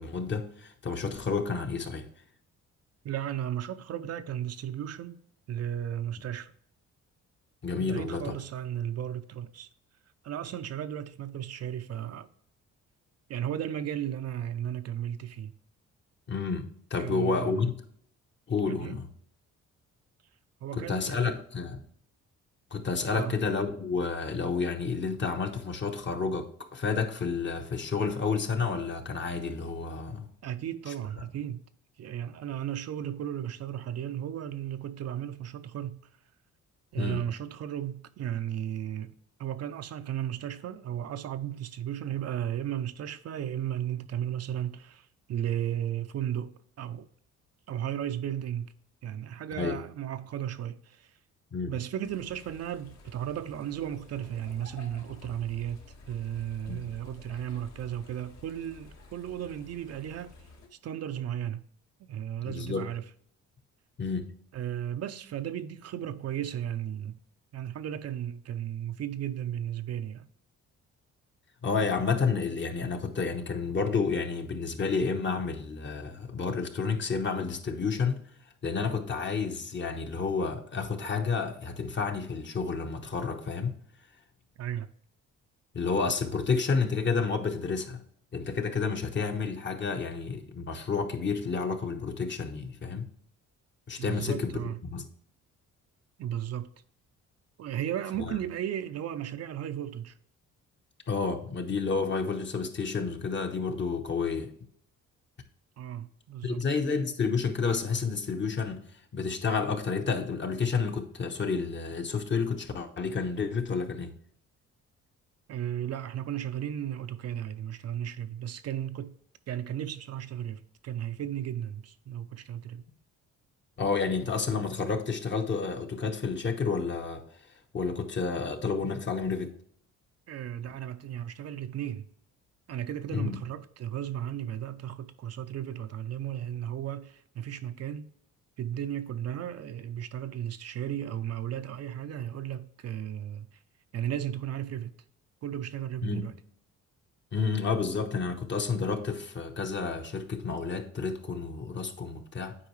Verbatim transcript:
المدة. طب مشروع تخرجك كان عن ايه صحيح؟ لا، انا مشروع التخرج بتاعي كان ديستريبيوشن لمستشفى. جميل بعيد والله. طب خالص عن الباور الكترونكس. انا اصلا شغال دلوقتي في مكتب استشاري، ف يعني هو ده المجال اللي انا اللي انا كملت فيه. امم طب هو يعني هو- قول قول. مم. هو كنت كان هسألك كنت هسألك اه كده، لو لو يعني اللي انت عملته في مشروع تخرجك فادك في ال- في الشغل في اول سنة، ولا كان عادي اللي هو اكيد مش طبعا، فارقة؟ اكيد. يعني انا انا الشغل كله اللي بشتغله حاليا هو اللي كنت بعمله في مشروع التخرج. آه، امم مشروع التخرج يعني هو كان اصلا كان المستشفى هو اصعب ديستريبيوشن، هيبقى يا اما مستشفى يا اما ان انت تعمله مثلا لفندق او او هاي رايز بيلدينج، يعني حاجه ايوه. معقده شويه. بس امم فكره المستشفى انها بتعرضك لانظمه مختلفه، يعني مثلا اوضه العمليات، آه، اوضه العنايه المركزه وكده. كل كل اوضه من دي بيبقى ليها ستاندرز معينه، آه، لازم تبقى بالظبط. عارفها. امم آه، بس فده بيديك خبره كويسه يعني. يعني الحمد لله كان كان مفيد جدا بالنسبه لي يعني. اه، يا عامة ال- يعني انا كنت يعني كان برضو يعني بالنسبة لي يا اما اعمل باور الكترونكس يا اما اعمل ديستريبيوشن، لان انا كنت عايز يعني اللي هو اخد حاجة هتنفعني في الشغل لما اتخرج، فاهم؟ ايوه، اللي هو اصل البروتكشن انت كده كده مواد بتدرسها، انت كده كده مش هتعمل حاجه يعني مشروع كبير ليه علاقه بالبروتكشن، يعني فاهم؟ مش هتعمل سيركت بالظبط اه، بريك مثلا. بالظبط. هي بقى ف ممكن يبقى ايه اللي هو مشاريع الهاي فولتج. اه، ما دي اللي هو فاي فولتج سب ستيشن وكده، دي برضو قويه. اه بالظبط. زي زي الديستريبيوشن كده، بس بحس الديستريبيوشن بتشتغل اكتر. انت الابلكيشن اللي كنت سوري السوفت وير اللي كنت شغال عليه كان ريفت ولا كان ايه؟ آه لا، احنا كنا شغالين اوتوكاد عادي، ما اشتغلناش ريفت. بس كان كنت يعني كان نفسي بصراحه اشتغل ريفت، كان هيفيدني جدا بس لو كنت اشتغلت ريفت. اه، يعني انت اصلا لما اتخرجت اشتغلت اوتوكاد في الشاكر، ولا ولا كنت طلبوا انك تتعلم ريفت؟ آه ده انا بت... يعني بشتغل الاثنين. انا كده كده لما اتخرجت غصب عني بدات اخد كورسات ريفت واتعلمه، لان هو مفيش مكان في الدنيا كلها آه، بيشتغل الاستشاري او مقاولات او اي حاجه هيقول لك آه يعني لازم تكون عارف ريفت. كله بيشتغل ريفت مم. دلوقتي. امم اه بالظبط. يعني انا كنت اصلا ضربت في كذا شركه مقاولات، ريدكون وراسكوم وبتاع.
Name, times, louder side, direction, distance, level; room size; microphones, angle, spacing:
voice 1, 0.0-2.1 7.6-8.3 16.3-17.7 18.5-19.1 20.7-21.8 22.7-30.3 30.9-31.2 37.0-37.2 49.6-49.8 51.5-51.7 56.7-56.8 62.4-62.9 64.0-64.3 71.6-78.2 78.6-83.8 85.7-88.0 88.3-93.0 93.9-94.5 94.8-95.1 98.2-98.3 101.1-104.5 106.4-108.8 109.1-114.1 123.8-127.2 127.7-129.5 133.1-133.4 146.0-146.2 147.3-152.6, left 5 dB, 40° left, 1.0 m, -30 dB
voice 2, 3.0-5.2 5.5-6.5 7.7-9.7 10.2-12.3 13.3-15.5 17.0-17.6 18.7-19.0 20.6-21.4 23.1-23.3 30.4-31.6 32.0-36.0 36.9-39.1 39.4-47.1 47.7-48.7 49.0-51.1 51.7-55.8 56.1-60.3 60.8-61.6 62.1-63.0 64.5-67.2 67.5-70.3 84.6-84.9 94.0-94.8 96.2-96.7 97.6-100.2 105.8-106.6 115.5-119.2 119.5-122.8 130.3-132.1 132.7-138.1 138.6-143.5 143.9-144.9 145.4-146.4, right 10 dB, 55° right, 0.5 m, -35 dB
sound 1, 52.0-60.7, left 3 dB, 60° left, 1.5 m, -51 dB
8.5 x 4.6 x 3.1 m
cardioid pair, 90°, 30 cm